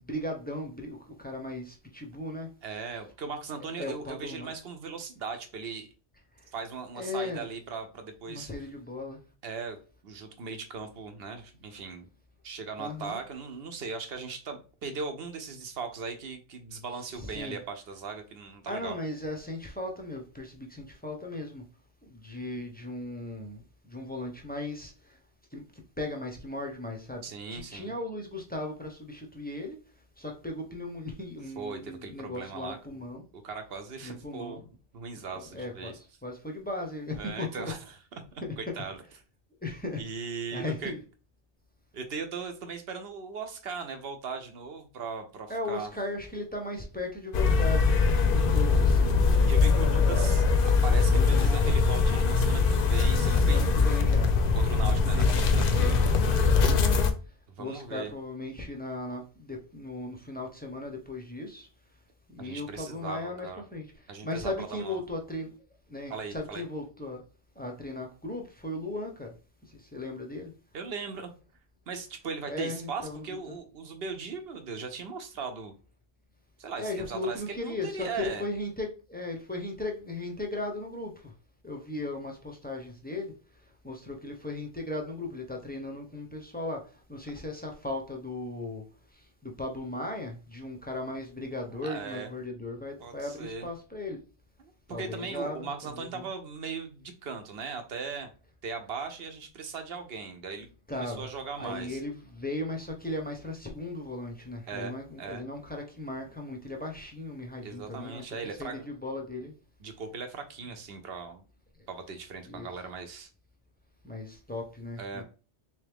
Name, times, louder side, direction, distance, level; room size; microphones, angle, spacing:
voice 1, 0.0-2.5 3.8-4.5 6.4-6.5 7.0-7.5 8.3-9.2 12.8-13.2 17.2-17.6 18.7-21.6 22.0-25.2 25.5-25.6 26.0-27.2 27.5-29.8 30.2-33.3 34.0-34.6 35.3-37.7 38.4-38.5 39.6-40.0 40.5-41.0 45.5-49.5 50.0-50.3 51.1-51.5 53.2-54.3 54.8-56.0 57.6-61.7 62.3-63.8 64.2-65.5 65.9-67.2 67.6-69.3 69.6-70.5 72.5-73.6 76.8-81.3 81.6-83.3 83.8-88.8 89.1-94.2 94.9-96.3 100.9-101.3 101.6-108.3 108.6-109.5 112.5-112.7 114.0-115.2, left 2 dB, 15° left, 0.4 m, -37 dB
voice 2, 2.6-5.9 6.5-8.5 9.4-9.8 10.0-12.1 12.4-19.0 27.2-27.9 31.6-33.0 33.4-34.7 34.9-36.0 37.2-37.8 38.3-39.0 40.0-40.9 41.9-45.9 49.5-53.7 54.5-56.0 57.5-58.1 62.4-63.6 64.1-65.0 66.1-66.6 70.7-71.3 71.9-75.7 76.6-78.4 91.8-92.3 93.0-93.7 94.6-98.3 98.6-102.0 104.7-105.4 107.6-108.8 109.8-111.4 111.9-113.3 115.0-115.2, right 5 dB, 60° right, 0.9 m, -39 dB
sound 1, 47.3-57.1, left 4 dB, 60° left, 0.7 m, -22 dB
3.5 x 3.1 x 3.4 m
omnidirectional pair, 1.2 m